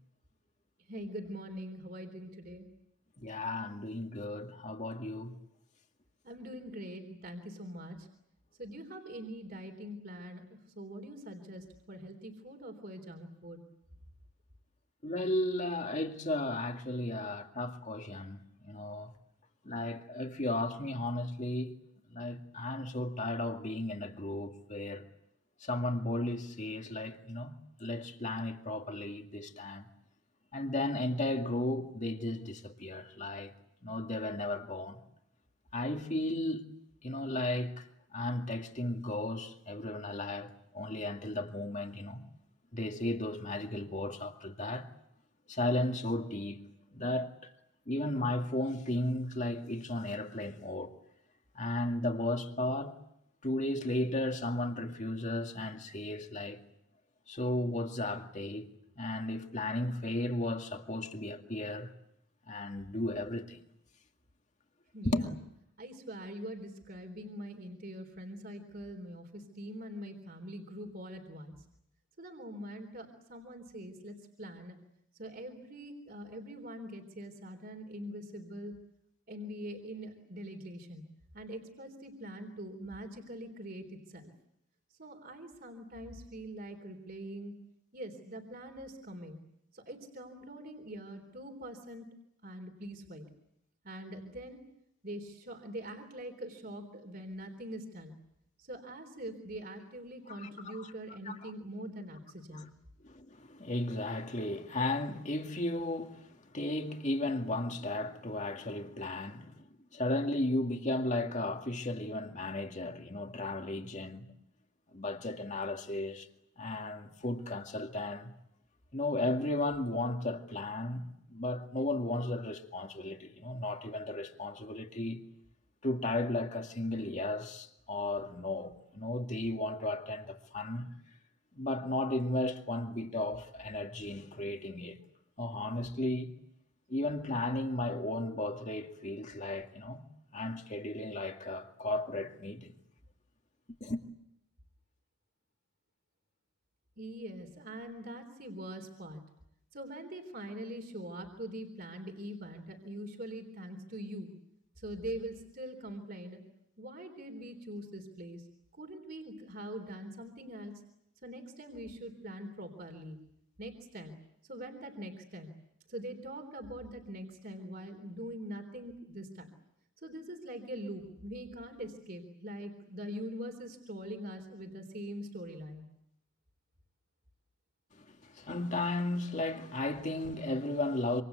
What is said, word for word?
Hey, good morning. How are you doing today? Yeah, I'm doing good. How about you? I'm doing great. Thank you so much. So, do you have any dieting plan? So, what do you suggest for healthy food or for junk food? Well, uh, it's uh, actually a tough question. You know, like if you ask me honestly, like I'm so tired of being in a group where someone boldly says, like, you know, let's plan it properly this time, and then entire group they just disappear, like you know they were never born. I feel, you know, like I'm texting ghosts, everyone alive, only until the moment, you know, they say those magical words after that. Silence so deep that even my phone thinks like it's on airplane mode. And the worst part, two days later, someone refuses and says, like, so what's the update? And if planning fair was supposed to be appear and do everything. Yeah, I swear you are describing my entire friend cycle, my office team, and my family group all at once. So the moment uh, someone says, "Let's plan," so every uh, everyone gets a sudden invisible N B A in delegation and expects the plan to magically create itself. So I sometimes feel like replaying, "Yes, the plan is coming." So it's downloading a two percent and please wait, and then they sho- they act like shocked when nothing is done, so as if they actively contributed anything more than oxygen. Exactly. And if you take even one step to actually plan, suddenly you become like a official event manager, you know, travel agent, budget analysis, and food consultant. You know, everyone wants a plan, but no one wants the responsibility, you know, not even the responsibility to type like a single yes or no. You know, they want to attend the fun but not invest one bit of energy in creating it. Oh, honestly, even planning my own birthday it feels like, you know, I'm scheduling like a corporate meeting. Yes, and that's the worst part. So when they finally show up to the planned event, usually thanks to you, so they will still complain, why did we choose this place? Couldn't we have done something else? So next time we should plan properly. Next time. So when that next time? So they talked about that next time while doing nothing this time. So this is like a loop. We can't escape, like the universe is trolling us with the same storyline. Sometimes, like, I think everyone loves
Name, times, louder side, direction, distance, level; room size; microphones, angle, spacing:
voice 1, 0.9-2.7 6.2-8.1 8.6-13.6 64.9-65.3 65.8-71.5 72.2-74.8 75.2-78.8 79.3-81.0 81.3-84.3 85.0-87.6 87.9-89.4 89.7-92.1 92.4-93.3 93.8-94.6 95.0-98.1 98.6-102.7 147.0-149.2 149.7-154.3 154.8-156.4 156.8-158.5 158.8-160.8 161.2-163.2 163.6-164.1 164.5-165.5 165.9-169.5 170.0-175.9, equal, 50° right, 3.7 m, -43 dB
voice 2, 3.2-5.4 15.0-19.1 19.6-21.8 22.1-25.0 25.6-27.5 27.8-29.9 30.5-33.5 33.8-35.0 35.7-36.6 37.0-42.2 42.7-44.9 45.5-46.6 46.9-47.5 47.9-50.9 51.5-52.9 53.4-56.6 57.3-58.7 59.0-61.9 62.5-63.6 65.0-65.3 100.3-100.9 101.3-101.5 102.5-102.7 103.0-109.7 109.9-114.3 114.9-116.3 116.6-118.3 118.9-125.2 125.8-130.9 131.5-135.0 135.4-136.3 136.9-140.0 140.3-142.7 143.8-144.0 178.0-181.2, left 1 dB, 40° left, 2.3 m, -35 dB
27.0 x 27.0 x 8.2 m
head